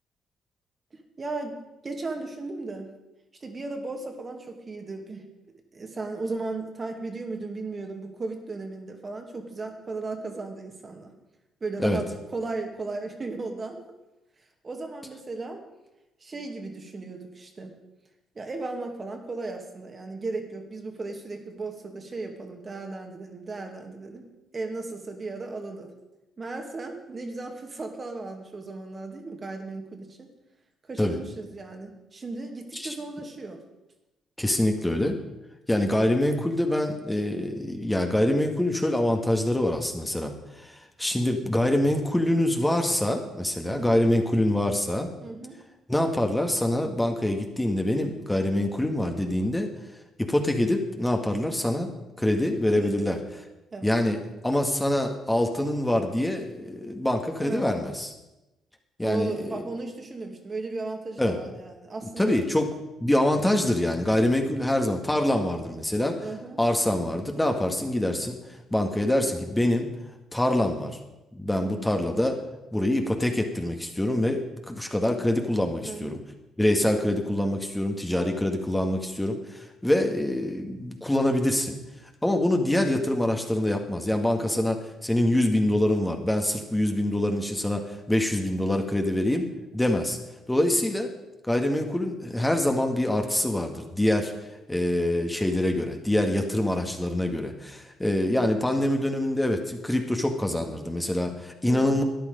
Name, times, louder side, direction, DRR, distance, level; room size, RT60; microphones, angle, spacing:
voice 1, 1.2-3.0 3.4-5.3 5.7-11.1 11.6-13.8 14.6-15.6 16.2-17.8 18.4-25.9 26.4-30.3 30.8-33.6 43.6-44.0 45.2-45.6 52.8-53.1 53.7-53.9 57.4-57.9 59.0-62.4 66.2-66.6 71.6-71.9 75.8-76.2 101.6-102.0, right 3 dB, 35° right, 3 dB, 2.3 m, -36 dB
voice 2, 34.4-35.2 35.7-45.1 45.9-49.7 50.2-51.9 52.2-53.2 53.8-58.1 59.0-59.6 61.2-61.4 62.2-62.7 63.0-66.2 66.6-68.4 68.7-69.9 70.3-70.9 71.3-72.4 72.7-76.2 76.6-81.8 82.2-89.5 89.7-90.2 90.5-91.1 91.4-102.0, left 1 dB, 10° left, 3 dB, 1.8 m, -25 dB
13.0 x 9.9 x 5.2 m, 1.0 s
hypercardioid pair, 50°, 0 cm